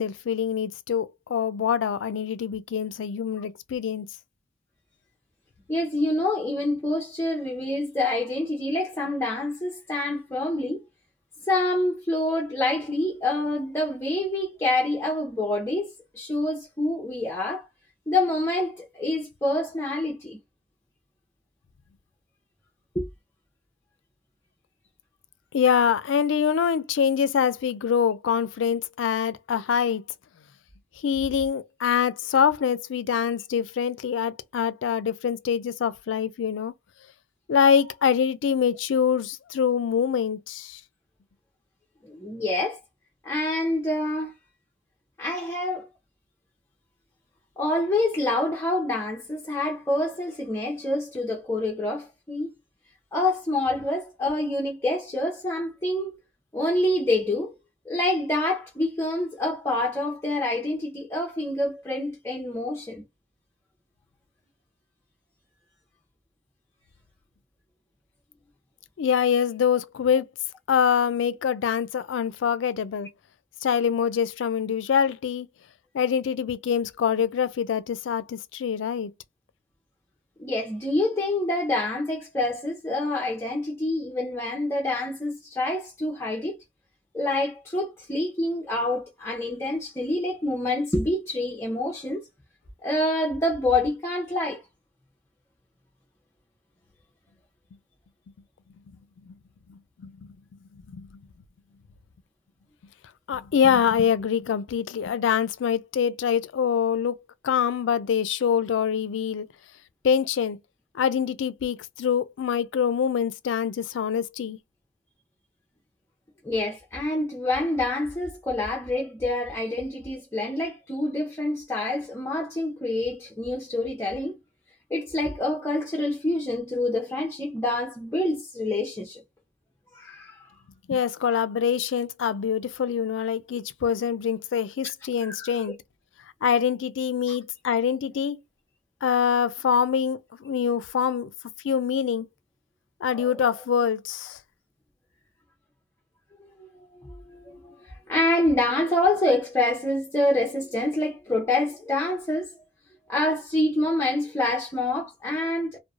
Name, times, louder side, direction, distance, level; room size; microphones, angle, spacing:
voice 1, 0.0-4.1 25.5-30.0 31.0-36.7 37.5-40.8 69.0-70.3 70.7-73.1 73.6-75.5 75.9-79.1 99.7-100.3 100.7-101.2 103.3-107.2 107.4-109.5 110.0-110.6 110.9-114.6 130.9-135.8 136.4-138.4 139.0-141.3 141.6-142.3 143.0-144.4, left 7 dB, 80° left, 0.3 m, -24 dB
voice 2, 5.7-10.8 11.5-17.7 18.1-20.4 22.9-23.0 42.0-42.8 43.2-44.3 45.2-45.9 47.6-52.5 53.1-56.2 56.5-57.5 57.9-63.0 80.4-86.6 87.1-92.2 92.8-94.6 116.4-124.3 124.9-129.2 129.9-130.5 135.2-135.7 137.3-137.4 143.1-143.4 146.4-146.7 147.0-152.5 153.1-155.8, left 1 dB, 15° left, 0.5 m, -27 dB
3.0 x 2.1 x 2.4 m
head